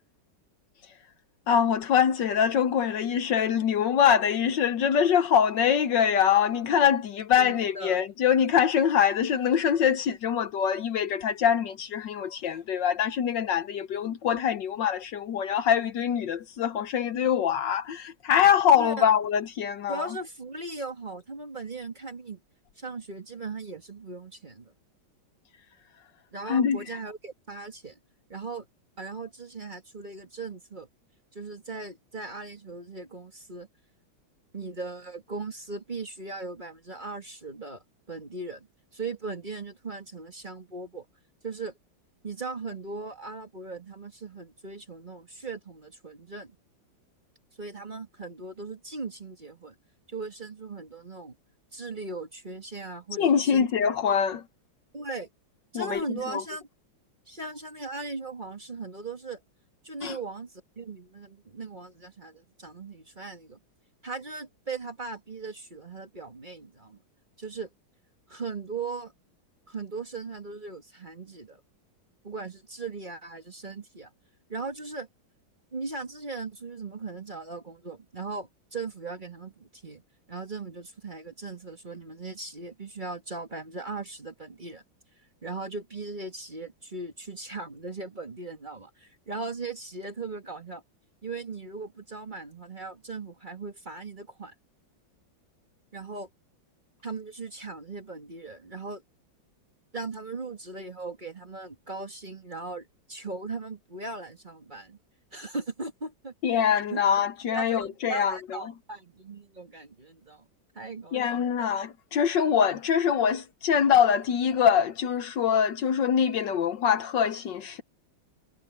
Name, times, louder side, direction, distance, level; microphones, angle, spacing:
voice 1, 1.5-20.1 26.5-26.8 53.2-54.4 55.7-56.4 60.0-60.2 106.4-108.4 111.1-117.8, left 8 dB, 65° left, 1.5 m, -24 dB
voice 2, 7.4-8.0 18.8-18.9 19.9-22.4 22.8-24.7 26.3-28.0 28.3-28.7 29.0-30.9 31.3-33.7 34.5-37.8 38.1-38.7 38.9-41.1 41.4-41.7 42.2-46.6 47.6-49.8 50.1-51.4 51.7-53.7 54.9-55.3 55.7-56.6 57.3-59.4 59.8-63.6 64.0-67.0 67.4-67.7 68.3-69.1 69.7-71.6 72.2-74.1 74.5-75.1 75.7-80.0 80.3-84.8 85.4-90.8 91.2-94.5 95.9-96.3 97.0-99.0 99.9-105.0 105.3-106.6 106.9-107.0 107.5-110.4 110.8-111.5, right 3 dB, 25° right, 1.8 m, -38 dB
omnidirectional pair, 2.2 m